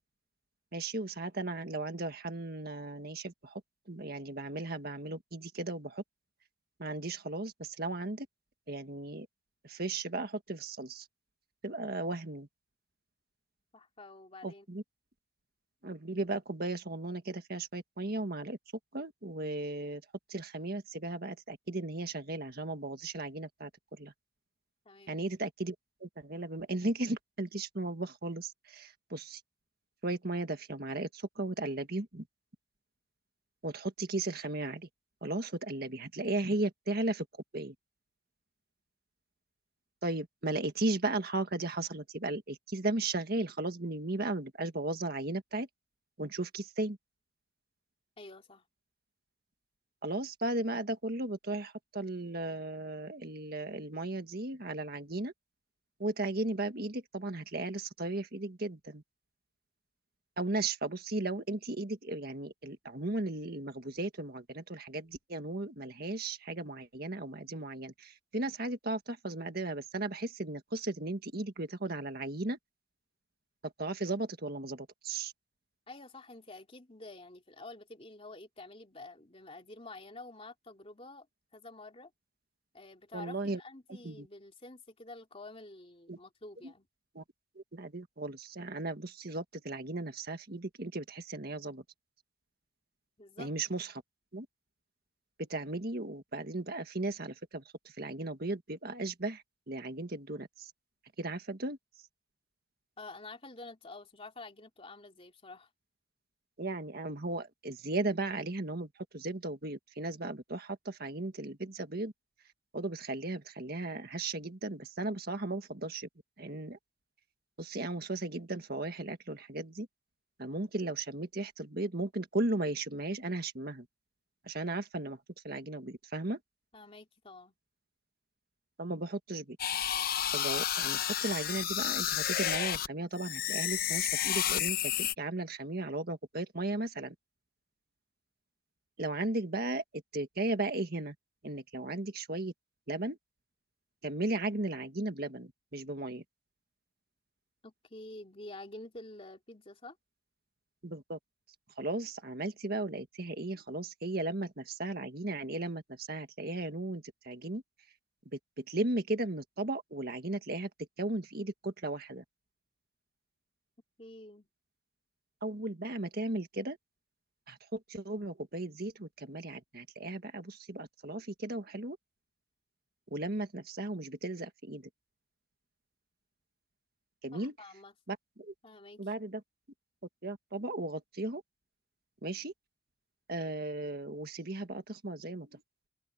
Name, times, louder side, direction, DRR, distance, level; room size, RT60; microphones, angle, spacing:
voice 1, 0.7-3.6 3.9-6.0 6.8-8.3 8.7-9.3 9.6-11.1 11.6-12.5 14.4-14.8 15.8-18.6 18.9-20.0 20.3-24.1 25.1-25.7 26.0-29.4 30.0-32.2 33.6-34.9 35.2-37.2 37.5-37.7 40.0-45.7 46.2-47.0 50.0-55.3 56.0-59.0 60.4-72.6 73.6-75.3 83.1-83.6 83.9-84.3 86.1-86.2 87.1-87.2 87.5-91.8 93.4-93.9 94.3-94.5 95.4-97.6 98.0-100.7 101.2-101.8 106.6-108.9 109.1-112.1 112.7-116.1 116.4-116.8 117.6-119.9 120.4-123.8 124.5-125.2 125.4-126.4 128.8-129.6 130.3-134.8 135.2-137.1 139.0-139.8 140.1-141.1 141.4-142.5 142.9-143.2 144.0-146.2 150.8-151.2 151.8-157.6 158.7-160.7 161.0-162.2 165.4-166.8 167.5-172.0 173.1-174.8 177.2-177.5 178.1-178.5 179.0-179.4 180.2-181.4 182.2-182.5 183.3-185.6, right 2 dB, 50° right, 1.7 m, -36 dB
voice 2, 13.7-14.7 24.8-25.2 48.2-48.6 75.9-81.3 81.5-82.1 82.7-86.9 93.2-93.5 103.0-105.7 126.7-127.5 147.6-150.0 164.0-164.5 177.3-178.0 178.6-179.1, left 2 dB, 30° left, 3.2 m, -49 dB
sound 1, 129.6-132.9 133.2-135.1, left 10 dB, 45° left, 0.8 m, -31 dB
open air
head